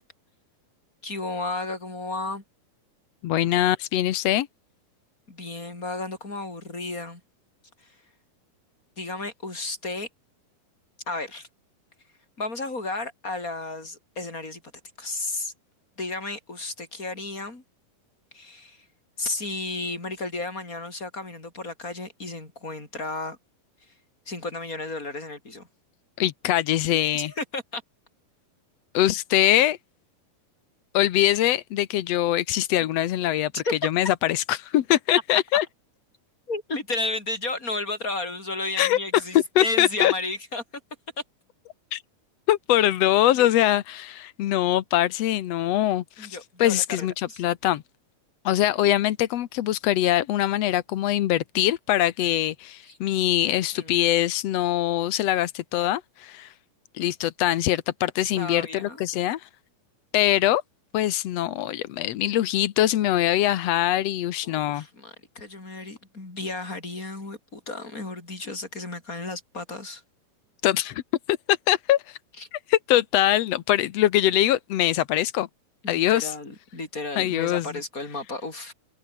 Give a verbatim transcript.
¿Qué hubo, vaga? ¿Cómo va? Buenas, ¿viene usted? Bien, vagando como aburrida. Dígame usted, a ver, vamos a jugar a los escenarios hipotéticos. Dígame usted qué haría si, marica, el día de mañana usted va caminando por la calle y se encuentra cincuenta millones de dólares en el piso. Uy, cállese. Usted olvídese de que yo existí alguna vez en la vida porque yo me desaparezco. Literalmente yo no vuelvo a trabajar un solo día en mi existencia, marica. Por dos, o sea, no, parce, no. Yo Pues dejo la es que es carrera. mucha plata. O sea, obviamente como que buscaría una manera como de invertir para que mi Mm, estupidez no se la gaste toda. Listo, tan cierta parte se invierte, lo sabia. que sea. Pero, pues no, yo me doy mis lujitos y me voy a viajar y, uff, no. Uf, marica, yo me harí- viajaría, puta, mejor dicho, hasta que se me caen las patas. Total, total, no, por lo que yo le digo, me desaparezco. Adiós, Literal, literal, me adiós. desaparezco del mapa. Uf.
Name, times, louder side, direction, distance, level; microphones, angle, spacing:
voice 1, 1.0-2.4 5.3-7.2 7.8-7.9 9.0-10.1 11.1-11.5 12.4-14.6 15.0-15.5 16.0-17.6 18.3-18.8 19.2-23.4 24.3-25.7 27.1-27.8 33.5-33.7 36.5-40.6 43.4-43.5 46.2-47.4 52.8-53.0 53.7-54.1 58.2-59.0 64.4-70.0 72.4-72.5 75.8-78.7, left 2 dB, 20° left, 5.6 m, -33 dB
voice 2, 3.2-4.5 26.2-27.3 28.9-29.8 30.9-33.5 33.8-35.6 38.8-40.1 41.9-42.0 42.5-47.8 48.4-56.5 57.0-59.5 60.1-60.6 60.9-64.8 70.6-71.0 71.3-72.2 72.5-75.5 75.9-76.3 77.2-77.8, left 13 dB, 85° left, 1.4 m, -23 dB
omnidirectional pair, 4.4 m